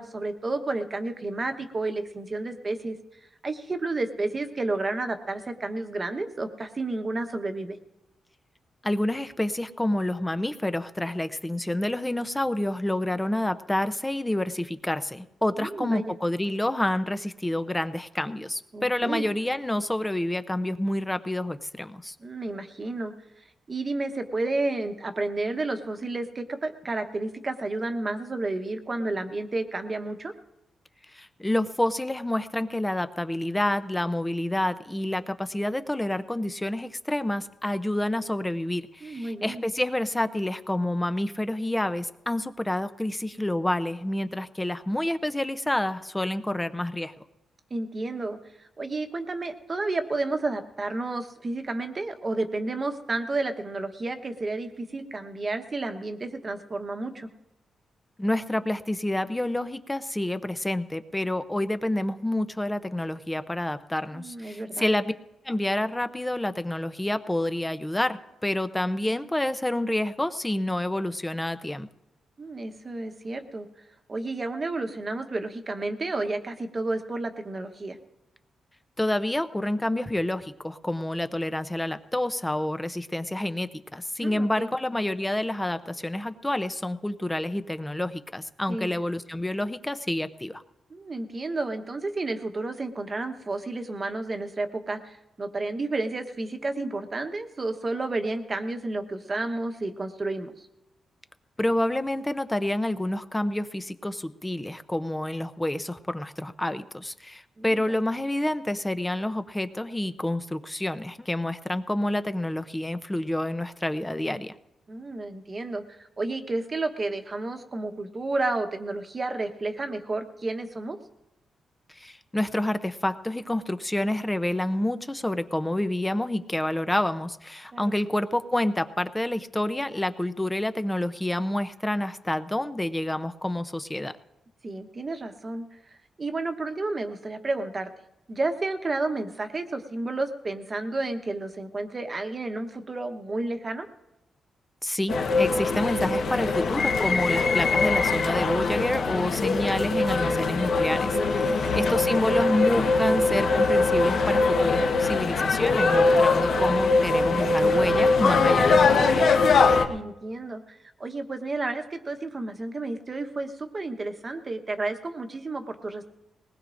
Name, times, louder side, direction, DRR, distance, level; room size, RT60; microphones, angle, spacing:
voice 1, 0.0-7.8 15.6-16.1 18.7-19.3 22.2-30.3 39.0-39.6 47.7-57.3 64.1-64.9 72.4-73.7 74.1-78.0 84.2-84.7 88.7-88.9 90.9-100.7 107.6-107.9 114.9-121.0 127.7-127.9 134.6-137.9 138.3-143.9 151.2-151.8 159.9-166.0, right 2 dB, 30° right, 6 dB, 1.0 m, -31 dB
voice 2, 8.8-22.2 31.1-47.1 58.2-65.1 65.4-71.9 79.0-90.6 101.6-114.5 121.9-134.1 144.8-159.3, left 1 dB, 10° left, 11 dB, 0.5 m, -28 dB
sound 1, 145.1-159.9, left 3 dB, 60° left, 1.1 m, -22 dB
21.0 x 19.0 x 2.5 m, 0.91 s
wide cardioid pair, 145°, 0 cm